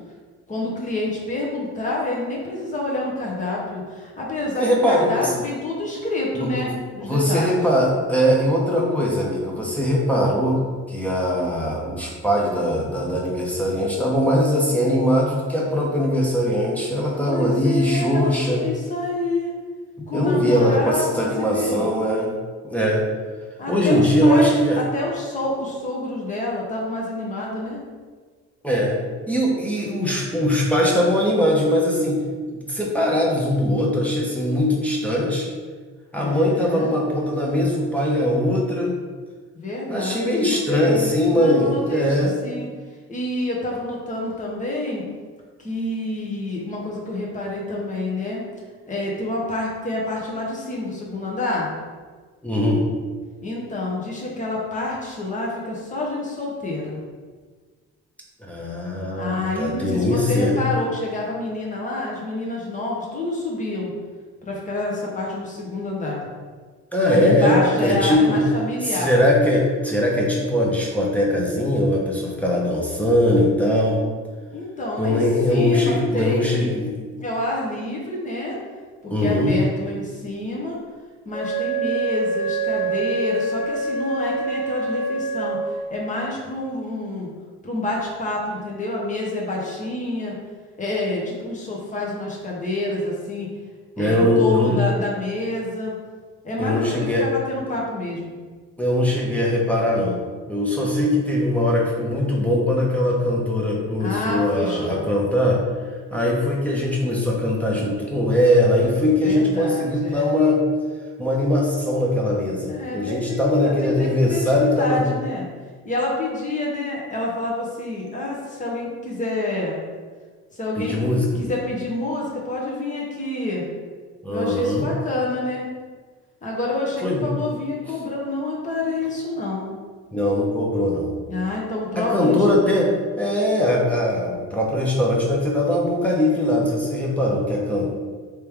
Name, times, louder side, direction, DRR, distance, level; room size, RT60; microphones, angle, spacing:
voice 1, 0.5-6.7 6.9-7.6 17.2-19.5 20.1-21.9 23.6-27.8 36.2-36.9 39.5-42.7 43.1-45.0 45.6-48.5 48.9-51.7 53.4-57.0 59.2-63.9 64.4-66.2 67.0-69.1 74.5-76.7 77.2-78.6 79.0-80.8 81.2-85.6 85.9-87.3 87.6-90.3 90.8-93.5 94.0-95.9 96.4-98.3 104.0-105.1 109.2-110.4 112.7-115.4 115.8-119.8 120.5-121.0 121.3-123.6 124.3-125.7 126.4-129.7 131.3-132.4, left 2 dB, 25° left, -3 dB, 1.2 m, -28 dB
voice 2, 4.6-5.3 6.3-6.7 7.0-10.6 10.9-18.6 20.0-22.3 22.6-23.0 23.7-24.8 28.6-29.0 29.3-32.3 32.7-35.5 36.1-38.9 39.9-42.4 52.4-52.9 58.4-60.6 66.9-68.4 68.8-74.0 75.0-76.9 79.1-79.6 94.0-94.8 96.6-97.3 98.8-100.2 100.5-105.6 106.1-110.6 111.2-115.0 120.7-121.4 124.2-124.9 127.0-127.3 130.1-131.2 132.0-137.9, left 1 dB, 5° left, -4 dB, 0.9 m, -21 dB
Wind instrument woodwind instrument, 81.3-86.0, right 3 dB, 20° right, 1.1 m, -25 dB
3.2 x 3.1 x 3.5 m, 1.5 s
supercardioid pair, 70°, 32 cm